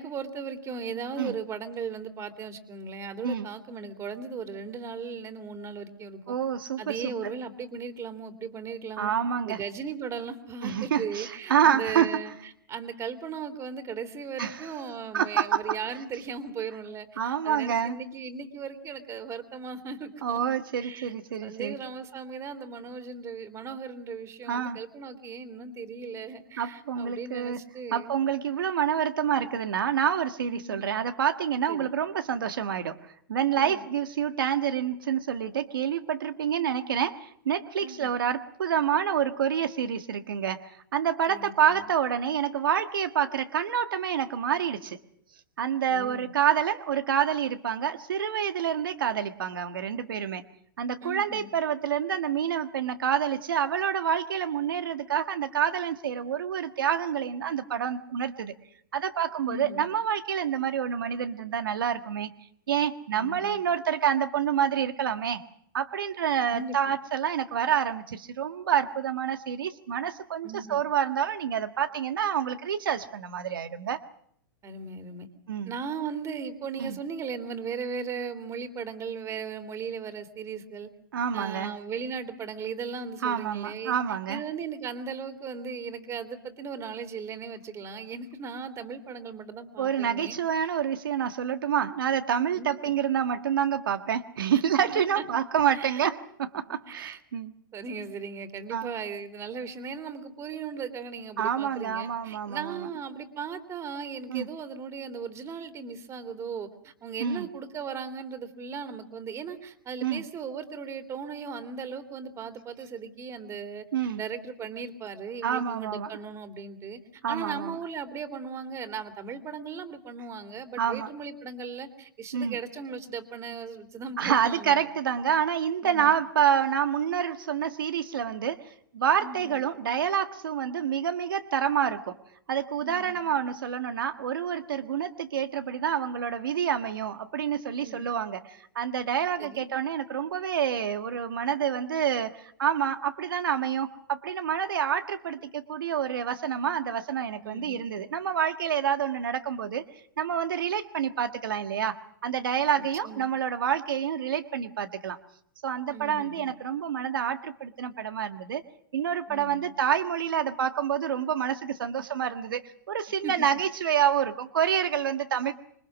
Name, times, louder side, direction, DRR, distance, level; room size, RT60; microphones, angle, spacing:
voice 1, 0.0-6.4 6.8-9.1 9.4-20.4 20.8-21.1 21.4-28.1 30.6-30.9 31.7-31.9 33.6-33.8 37.8-38.1 41.3-41.9 45.9-46.3 51.0-51.5 59.5-59.8 63.1-63.6 66.5-66.8 70.4-70.8 74.6-75.3 75.6-80.9 81.3-90.4 92.5-93.0 94.5-94.6 95.2-95.3 95.7-96.0 96.9-97.2 97.7-113.8 114.2-124.9 125.8-126.1 129.2-129.6 132.8-133.3 137.8-138.1 139.4-139.6 147.4-147.8 153.0-153.3 155.9-156.5 159.3-159.6 163.2-163.4, right 6 dB, 25° right, 12 dB, 3.1 m, -37 dB
voice 2, 6.3-7.1 9.0-9.6 10.6-12.1 14.4-14.7 15.1-15.6 17.2-18.0 20.2-21.7 24.5-24.8 26.6-27.6 27.9-45.0 45.6-50.4 50.8-58.5 58.9-62.3 62.7-65.4 65.7-74.0 75.5-75.7 76.8-77.0 81.1-81.7 83.2-84.4 89.8-97.5 98.7-98.9 101.4-102.9 104.3-104.5 107.2-107.4 110.0-110.2 113.9-114.2 115.4-116.1 117.2-117.7 120.8-121.1 122.3-122.6 124.2-128.6 128.9-132.2 132.5-149.8 150.2-151.9 152.2-155.2 155.6-158.6 158.9-165.5, right 8 dB, 75° right, 7 dB, 1.6 m, -28 dB
26.5 x 23.0 x 6.2 m, 0.68 s
hypercardioid pair, 115°, 11 cm